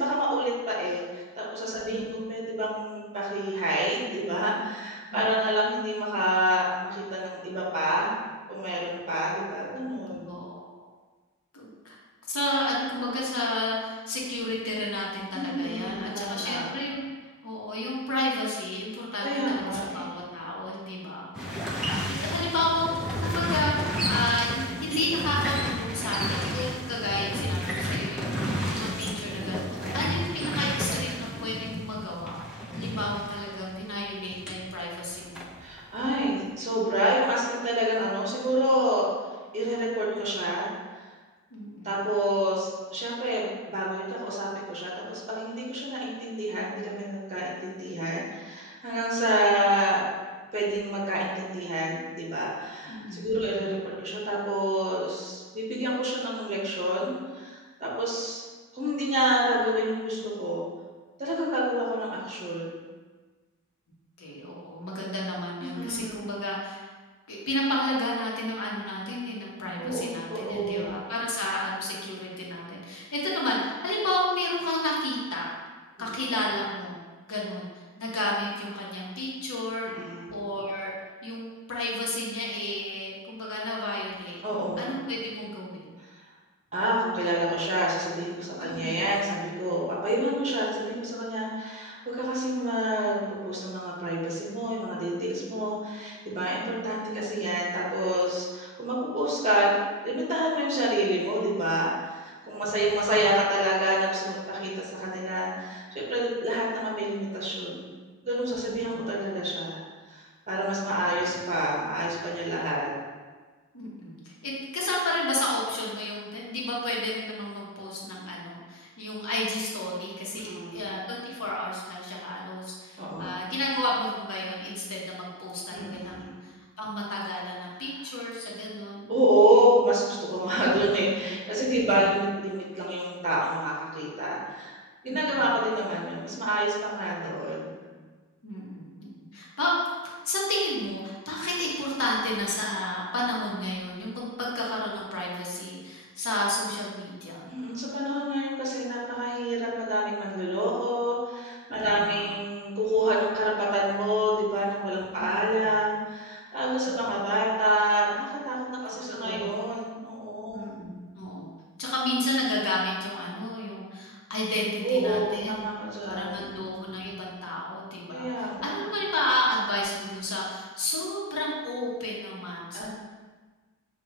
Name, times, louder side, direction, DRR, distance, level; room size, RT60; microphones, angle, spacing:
voice 1, 0.0-8.2 8.5-10.4 15.3-16.7 19.2-20.1 29.8-30.1 35.6-39.1 39.5-40.7 41.8-50.0 50.5-58.4 58.7-60.6 61.2-62.8 65.6-66.2 69.8-70.9 79.9-80.4 84.4-84.9 86.7-99.7 100.0-107.9 108.2-109.8 110.1-112.9 120.5-120.9 123.0-123.4 125.7-126.3 129.1-134.7 135.0-137.7 147.5-160.7 164.8-166.6 168.1-168.8 172.7-172.9, right 1 dB, 35° right, -5 dB, 1.1 m, -28 dB
voice 2, 10.2-10.7 11.5-12.0 12.3-17.0 17.4-35.5 41.5-41.9 52.9-53.7 64.2-66.8 67.3-75.5 76.0-77.0 77.3-80.9 81.2-84.4 84.8-86.0 88.6-89.1 108.6-109.1 113.7-114.2 114.4-129.1 131.7-132.1 135.1-135.4 138.4-139.7 140.0-147.5 151.8-152.3 155.1-155.2 155.6-155.8 156.9-157.0 159.0-159.5 160.5-161.5 161.8-165.7 166.0-172.9, left 1 dB, 90° left, -3 dB, 1.1 m, -32 dB
sound 1, 21.3-34.6 34.9-36.3, equal, 5° right, 0.5 m, -32 dB
6.8 x 2.6 x 2.9 m, 1.3 s
head